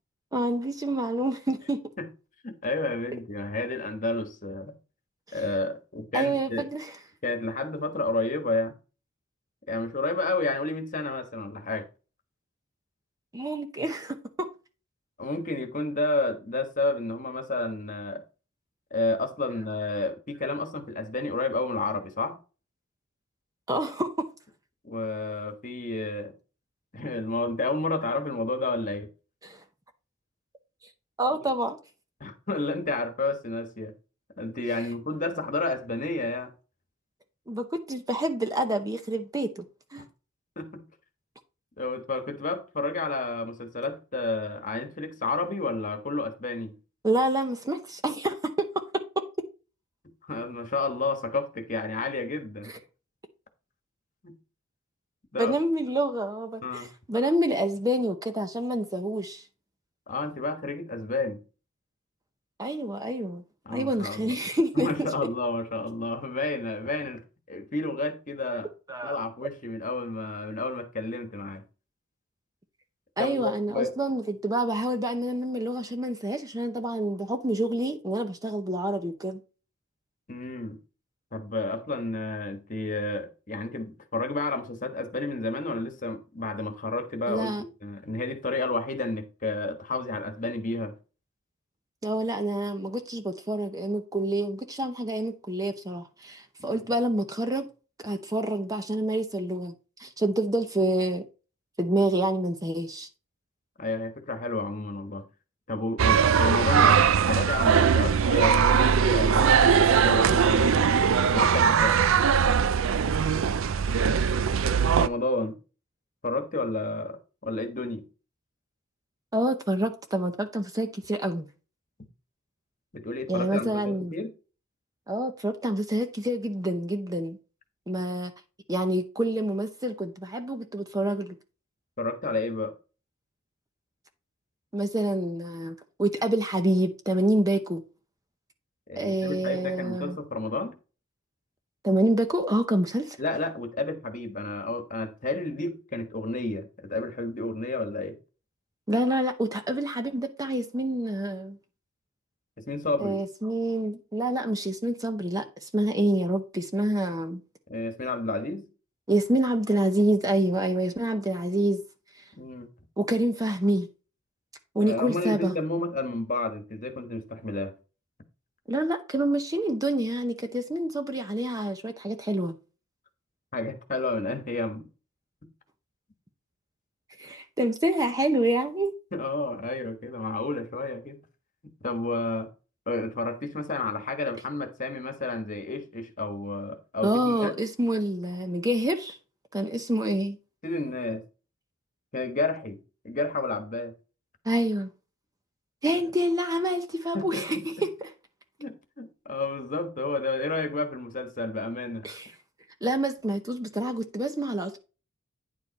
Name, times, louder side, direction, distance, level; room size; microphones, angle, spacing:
voice 1, 0.3-1.8 5.3-5.4 6.1-6.9 13.3-14.5 23.7-24.1 29.4-29.6 31.2-31.8 37.5-39.6 39.9-40.0 47.0-48.7 52.7-52.8 55.4-59.4 62.6-63.4 63.7-65.1 68.5-68.6 68.9-69.2 73.2-79.4 87.3-87.6 92.0-97.7 98.0-99.7 100.0-101.2 101.8-103.1 119.3-121.5 123.3-124.1 125.1-127.4 127.9-128.3 128.7-131.3 134.7-137.8 139.0-140.2 141.8-143.2 148.9-151.6 153.0-157.4 159.1-161.8 163.0-163.9 164.7-165.5 168.7-172.6 177.2-178.9 187.0-189.2 189.5-190.4 194.4-194.9 195.8-198.1 202.0-202.3 202.8-204.8, right 1 dB, 15° right, 0.8 m, -27 dB
voice 2, 2.4-4.7 5.3-6.7 7.2-8.7 9.7-11.8 15.2-18.2 18.9-22.4 24.8-26.3 26.9-29.1 31.3-31.5 32.2-33.9 34.4-36.5 40.6-40.8 41.8-46.8 50.2-52.7 54.2-54.3 55.3-55.6 56.6-56.9 60.1-61.4 63.6-64.4 64.7-67.2 67.5-68.7 69.0-71.6 73.2-74.0 80.3-80.8 81.3-90.9 96.6-96.9 103.8-105.2 105.7-109.7 110.0-111.0 111.3-112.0 115.0-115.6 116.2-117.2 117.4-118.1 122.9-124.3 132.0-132.7 138.9-140.8 143.2-148.2 152.6-153.2 157.7-158.6 162.4-162.7 164.8-167.7 173.5-174.8 179.1-181.2 181.8-182.5 182.9-187.5 190.6-191.2 192.1-192.8 193.0-193.9 197.1-197.6 198.6-202.1, left 2 dB, 40° left, 1.3 m, -31 dB
sound 1, 106.0-115.1, right 7 dB, 65° right, 0.4 m, -21 dB
9.8 x 4.9 x 4.1 m
head